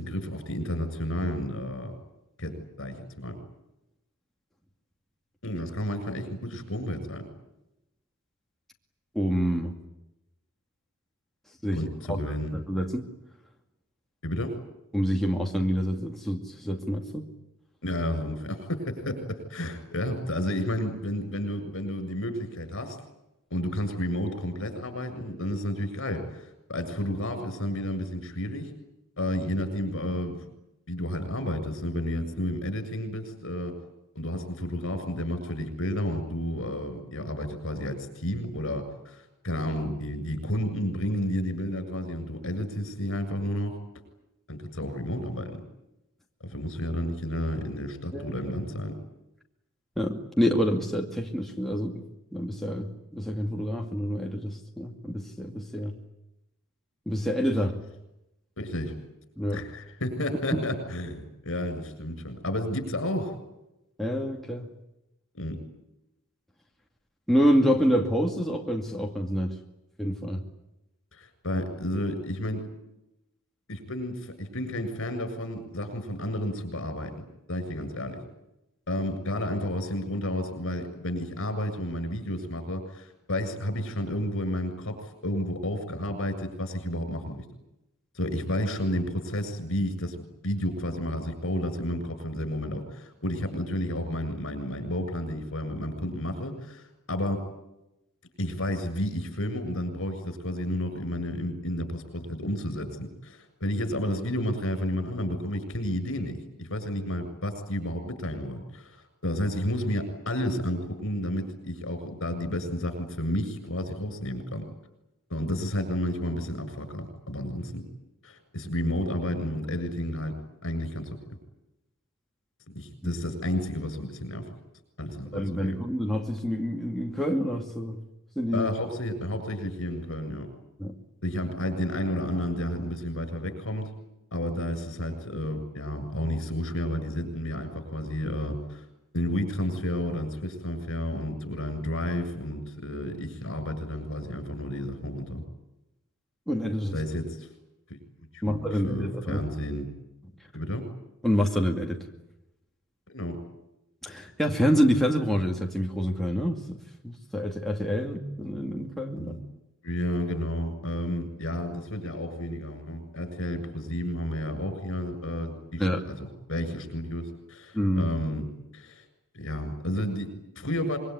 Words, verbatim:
Griff auf die internationalen äh, Ketten, sage ich jetzt mal. Das kann manchmal echt ein gutes Sprungbrett sein. Um sich im Ausland niederzusetzen? Wie bitte? Um sich im Ausland niederzusetzen, meinst du? Ja, ungefähr. Ja, also ich meine, wenn, wenn, du, wenn du die Möglichkeit hast und du kannst remote komplett arbeiten, dann ist es natürlich geil. Als Fotograf ist es dann wieder ein bisschen schwierig, äh, je nachdem, äh, wie du halt arbeitest. Ne? Wenn du jetzt nur im Editing bist äh, und du hast einen Fotografen, der macht für dich Bilder und du äh, ja, arbeitest quasi als Team oder, keine Ahnung, die, die Kunden bringen dir die Bilder quasi und du editest die einfach nur noch, dann kannst du auch remote arbeiten. Dafür musst du ja dann nicht in der, in der Stadt oder im Land sein. Ja, nee, aber dann bist du ja technisch, also dann bist du ja, bist ja kein Fotograf, wenn du nur editest. Ja? Dann bist du ja, bist ja, bist ja Editor. Richtig. Ja. Ja, das stimmt schon. Aber es gibt's auch. Ja, klar. Mhm. Nur ein Job in der Post ist auch ganz, auch ganz nett, auf jeden Fall. Weil, also ich meine, ich bin, ich bin kein Fan davon, Sachen von anderen zu bearbeiten, sage ich dir ganz ehrlich. Ähm, gerade einfach aus dem Grund heraus, weil wenn ich arbeite und meine Videos mache, weiß, habe ich schon irgendwo in meinem Kopf irgendwo aufgearbeitet, was ich überhaupt machen möchte. So, ich weiß schon den Prozess, wie ich das Video quasi mache. Also ich baue das in meinem Kopf im selben Moment auf. Und ich habe natürlich auch meinen mein, mein Bauplan, den ich vorher mit meinem Kunden mache. Aber ich weiß, wie ich filme und dann brauche ich das quasi nur noch in, meine, in, in der Postprozess umzusetzen. Wenn ich jetzt aber das Videomaterial von jemand anderem bekomme, ich kenne die Idee nicht. Ich weiß ja nicht mal, was die überhaupt mitteilen wollen. Das heißt, ich muss mir alles angucken, damit ich auch da die besten Sachen für mich quasi rausnehmen kann. Und das ist halt dann manchmal ein bisschen Abfucker. Aber ansonsten ist Remote-Arbeiten und Editing halt eigentlich ganz okay. Das ist das Einzige, was so ein bisschen nervig ist. Alles also deine Kunden sind hauptsächlich in, in Köln oder hast du, sind die? Äh, hauptsächlich, hauptsächlich hier in Köln, ja. ja. Ich habe halt den einen oder anderen, der halt ein bisschen weiter wegkommt, aber da ist es halt äh, ja, auch nicht so schwer, weil die senden mir einfach quasi äh, einen WeTransfer oder einen Swiss-Transfer und, oder einen Drive und äh, ich arbeite dann quasi einfach nur die Sachen runter. Und editest? Das heißt jetzt für YouTube, für Fernsehen. Bitte? Und machst dann einen Edit? Genau. Ja, Fernsehen, die Fernsehbranche ist ja ziemlich groß in Köln, ne? Ist da R T L in, in Köln, oder? Ja, genau. Ähm, ja, das wird ja auch weniger. R T L Pro sieben haben wir ja auch hier, äh, die, ja. also welche Studios. Mhm. Ähm, ja, also die, früher war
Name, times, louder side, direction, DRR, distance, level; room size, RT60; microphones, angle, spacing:
voice 1, 0.0-1.9 2.4-3.4 5.4-7.3 11.7-12.6 14.2-14.6 17.8-23.0 23.5-28.7 29.2-30.4 30.9-33.8 34.2-43.8 44.5-45.6 46.4-49.0 58.6-59.0 59.5-63.4 65.4-65.6 71.1-72.7 73.7-77.2 77.5-78.2 78.9-87.5 88.2-97.5 98.4-114.7 115.3-117.9 118.2-121.2 122.7-124.5 125.0-125.8 128.5-130.5 131.2-133.9 134.3-138.8 139.1-145.4 146.9-147.5 147.9-148.0 148.3-149.9 150.5-150.9 153.1-153.4 159.2-159.4 159.8-168.5 168.7-169.0 169.4-171.0, left 1 dB, 60° left, 9 dB, 7.3 m, -31 dB
voice 2, 9.1-9.7 11.6-11.8 12.1-13.1 14.9-17.3 48.1-48.3 50.0-52.1 52.3-56.0 57.1-57.8 59.4-59.7 60.5-60.6 64.0-64.7 67.3-69.6 70.0-70.4 123.0-123.2 125.3-128.0 128.4-128.7 130.8-130.9 146.5-147.0 148.4-149.4 151.2-152.0 154.0-156.8 157.0-159.3 165.8-166.0 167.7-168.1, equal, ahead, 0 dB, 2.4 m, -27 dB
25.5 x 23.0 x 9.7 m, 0.89 s
head